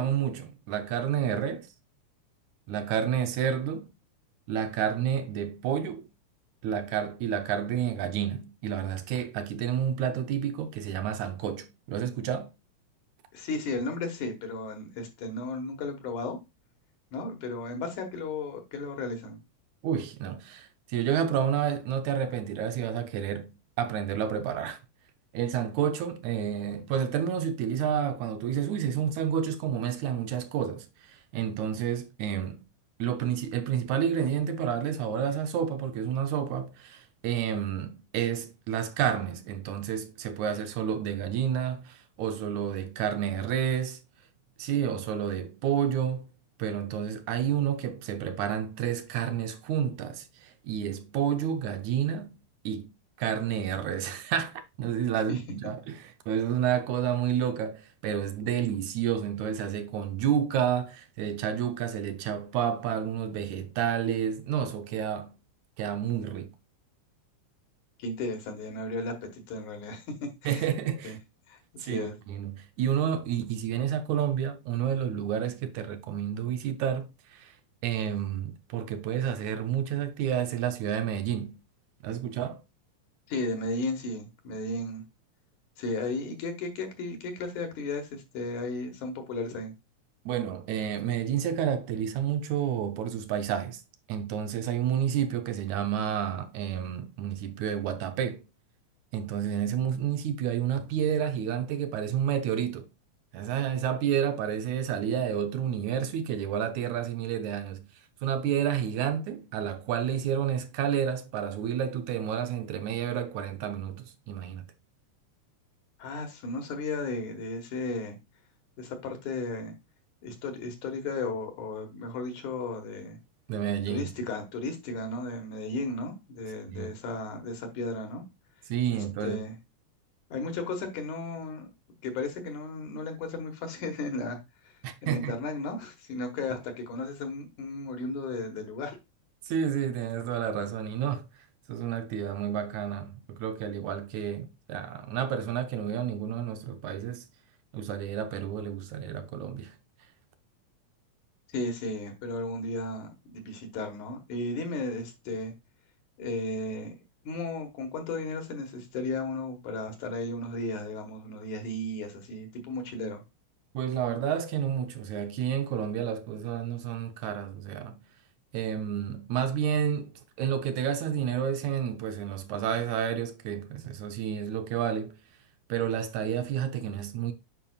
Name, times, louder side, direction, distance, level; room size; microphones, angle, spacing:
voice 1, 0.0-1.7 2.7-3.9 4.5-6.1 6.6-12.5 19.8-23.5 23.8-24.8 25.3-32.6 33.0-44.0 44.6-46.3 46.6-52.4 52.7-52.9 53.2-65.3 65.8-66.5 70.5-71.2 71.8-77.5 77.8-81.6 82.0-82.6 90.3-93.8 94.1-98.4 99.1-102.9 103.3-107.9 108.2-114.7 123.5-124.1 126.7-126.9 128.7-129.5 134.8-135.4 139.5-141.3 141.7-147.2 147.7-149.7 163.7-168.0 168.5-175.2 175.7-177.3, right 9 dB, 75° right, 2.1 m, -30 dB
voice 2, 13.3-16.4 17.1-19.4 55.1-55.4 68.0-70.7 71.0-71.2 71.5-72.2 83.3-85.0 85.8-89.7 116.0-118.2 118.8-119.7 120.2-123.2 123.9-128.2 128.9-129.5 130.3-131.7 132.0-134.4 134.6-134.7 135.0-139.0 151.5-155.5 156.2-157.0 157.2-163.2, left 2 dB, 75° left, 2.9 m, -34 dB
9.0 x 5.5 x 2.4 m
omnidirectional pair, 3.5 m